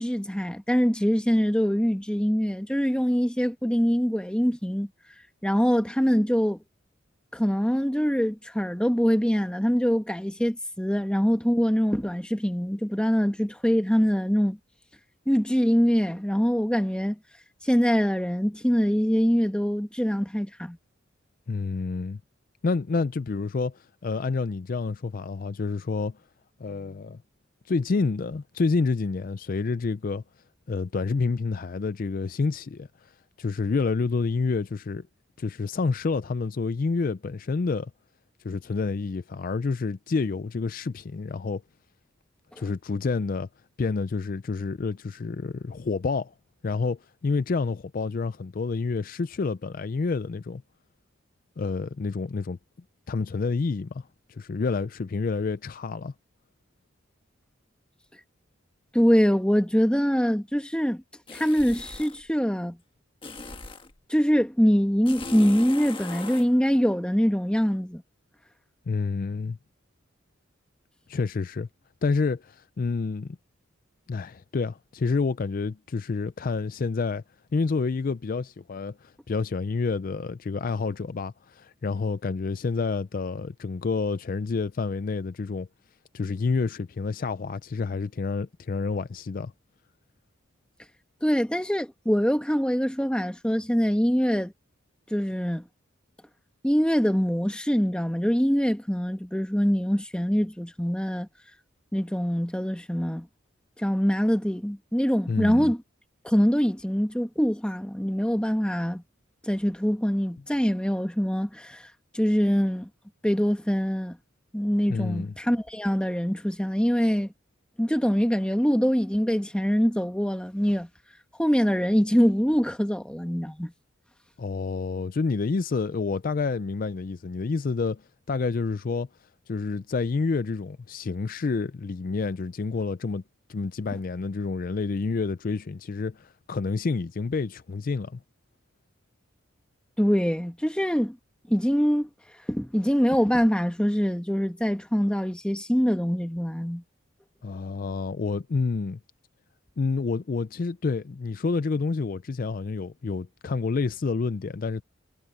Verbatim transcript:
制菜，但是其实现在都有预制音乐，就是用一些固定音轨、音频，然后他们就可能就是曲儿都不会变的，他们就改一些词，然后通过那种短视频就不断的去推他们的那种预制音乐，然后我感觉现在的人听的一些音乐都质量太差。嗯，那那就比如说，呃，按照你这样的说法的话，就是说，呃，最近的最近这几年，随着这个呃短视频平台的这个兴起，就是越来越多的音乐就是就是丧失了他们作为音乐本身的就是存在的意义，反而就是借由这个视频，然后就是逐渐的变得就是就是呃就是火爆，然后因为这样的火爆，就让很多的音乐失去了本来音乐的那种呃那种那种他们存在的意义嘛，就是越来水平越来越差了。对，我觉得就是他们失去了，就是你音你音乐本来就应该有的那种样子。嗯，确实是，但是嗯，哎，对啊，其实我感觉就是看现在，因为作为一个比较喜欢比较喜欢音乐的这个爱好者吧，然后感觉现在的整个全世界范围内的这种就是音乐水平的下滑，其实还是挺让挺让人惋惜的。对，但是我又看过一个说法，说现在音乐就是音乐的模式，你知道吗？就是音乐可能就比如说你用旋律组成的那种叫做什么，叫 melody 那种，然后嗯可能都已经就固化了，你没有办法再去突破，你再也没有什么就是贝多芬那种嗯，他们那样的人出现了，因为就等于感觉路都已经被前人走过了，你后面的人已经无路可走了，你知道吗？哦，就你的意思，我大概明白你的意思。你的意思的大概就是说，就是在音乐这种形式里面，就是经过了这么这么几百年的这种人类对音乐的追寻，其实可能性已经被穷尽了。对，就是已经已经没有办法说是就是再创造一些新的东西出来了。啊，我嗯嗯，我我其实对你说的这个东西，我之前好像有有看过类似的论点，但是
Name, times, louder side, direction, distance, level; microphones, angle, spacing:
voice 1, 0.0-4.9 5.4-6.6 7.3-14.6 15.3-17.2 17.6-20.8 58.9-61.0 61.3-62.8 64.1-68.0 91.2-94.5 95.1-95.6 96.6-101.3 101.9-103.3 103.8-105.8 106.2-109.0 109.5-111.9 112.1-112.9 113.2-114.2 114.5-117.3 117.8-120.9 121.4-123.7 140.0-141.2 141.5-142.1 142.5-146.8, equal, 5° left, 1.4 m, -24 dB
voice 2, 21.5-22.2 22.6-26.2 26.6-27.2 27.7-30.2 30.7-33.1 33.4-35.1 35.4-37.9 38.4-41.6 42.6-43.5 43.8-46.3 46.6-50.6 51.6-52.6 53.1-56.1 68.9-69.6 71.1-71.7 72.0-73.4 74.1-77.2 77.5-85.7 86.1-89.5 105.3-105.7 114.9-115.3 124.4-128.0 128.3-129.1 129.5-133.2 133.5-138.2 147.4-149.0 149.8-154.8, left 4 dB, 45° left, 0.4 m, -28 dB
sound 1, 61.3-62.2 63.2-63.9 65.1-66.5, left 3 dB, 25° left, 1.5 m, -39 dB
head